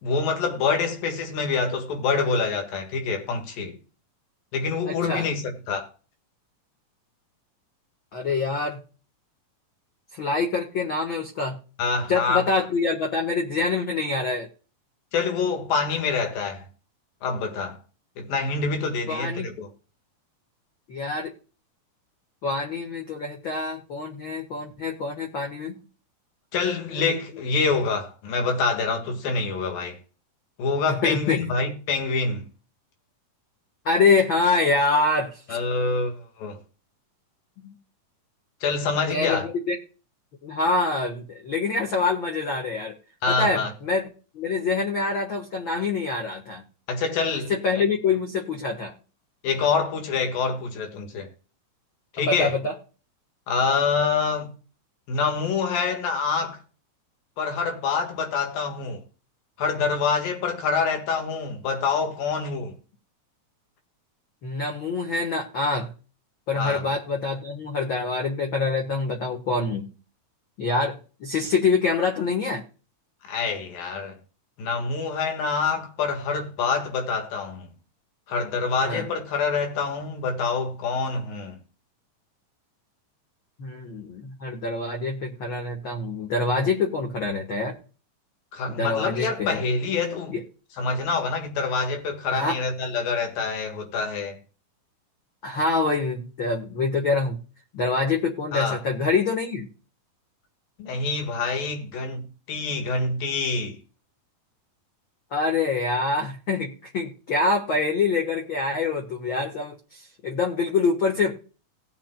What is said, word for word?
वो मतलब bird species में भी आता है, उसको बर्ड बोला जाता है, ठीक है, पंछी। लेकिन वो उड़ अच्छा। भी नहीं सकता। अरे यार, फ्लाई करके नाम है उसका। हाँ चल बता हाँ। तू यार, बता, मेरे ध्यान में नहीं आ रहा है। चल वो पानी में रहता है। अब बता। इतना हिंट भी तो दे दिए पानी। तेरे को। यार, पानी में तो रहता, कौन है कौन है कौन है पानी में? चल लेख, ये होगा। मैं बता दे रहा हूँ, तुझसे नहीं होगा भाई। वो होगा पेंगुइन भाई, पेंगुइन। अरे हाँ यार। चल समझ गया। हाँ, लेकिन यार सवाल मजेदार है यार। हाँ पता है, हाँ। मैं मेरे जहन में आ रहा था, उसका नाम ही नहीं आ रहा था। अच्छा चल। इससे पहले भी कोई मुझसे पूछा था। एक और पूछ रहे, एक और पूछ रहे तुमसे। अब ठीक है। बता बता। आ, ना मुंह है ना आंख, पर हर बात बताता हूँ। हर दरवाजे पर खड़ा रहता हूँ, बताओ कौन हूँ। न मुंह है न आंख, पर हर हाँ। बात बताता हूँ, हर दरबार पे खड़ा रहता हूँ, बताओ कौन हूँ। यार, सीसीटीवी कैमरा तो नहीं है? ऐ यार। ना मुंह है ना आंख, पर हर बात बताता हूँ। हर दरवाजे हाँ। पर खड़ा रहता हूँ, बताओ कौन हूँ। हम्म हर दरवाजे पे खड़ा रहता हूँ, दरवाजे पे कौन खड़ा रहता है यार? ख- मतलब दरवाजे यार पे। पहेली है तो ये- समझना होगा ना कि दरवाजे पे खड़ा नहीं हाँ। रहता, लगा रहता है, होता है। हाँ वही, वही तो कह रहा हूँ। दरवाजे पे कौन रह सकता हाँ। है? घड़ी तो नहीं है? नहीं भाई, घंटी घंटी। अरे यार क्या पहेली लेकर के आए हो तुम यार, सब एकदम बिल्कुल ऊपर से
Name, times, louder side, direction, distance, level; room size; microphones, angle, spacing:
voice 1, 0.0-3.8 4.5-5.9 11.8-12.4 15.1-16.7 17.2-17.8 18.2-19.7 26.5-30.0 30.6-32.5 35.5-36.6 38.6-39.5 43.2-43.7 46.9-47.8 49.4-51.3 52.1-52.6 53.5-54.6 55.1-56.6 57.4-59.0 59.6-62.8 66.6-66.8 73.2-74.2 74.6-77.7 78.3-81.6 88.5-90.4 90.8-94.4 98.5-98.8 100.8-103.8, left 4 dB, 85° left, 3.7 m, -26 dB
voice 2, 4.9-5.3 8.1-8.8 10.1-11.6 12.1-14.5 19.1-19.5 20.9-21.3 22.4-25.8 26.9-27.1 30.9-31.4 33.8-35.6 37.6-37.7 39.1-39.7 40.4-42.9 43.3-44.0 44.3-46.6 47.5-48.9 52.2-52.7 64.4-65.9 66.5-69.9 70.6-72.6 78.8-79.0 83.6-87.8 88.7-89.6 90.3-90.4 92.3-92.6 95.4-97.4 97.7-99.7 105.3-111.3, left 4 dB, 50° left, 1.6 m, -25 dB
19.0 x 7.5 x 2.3 m
omnidirectional pair, 4.0 m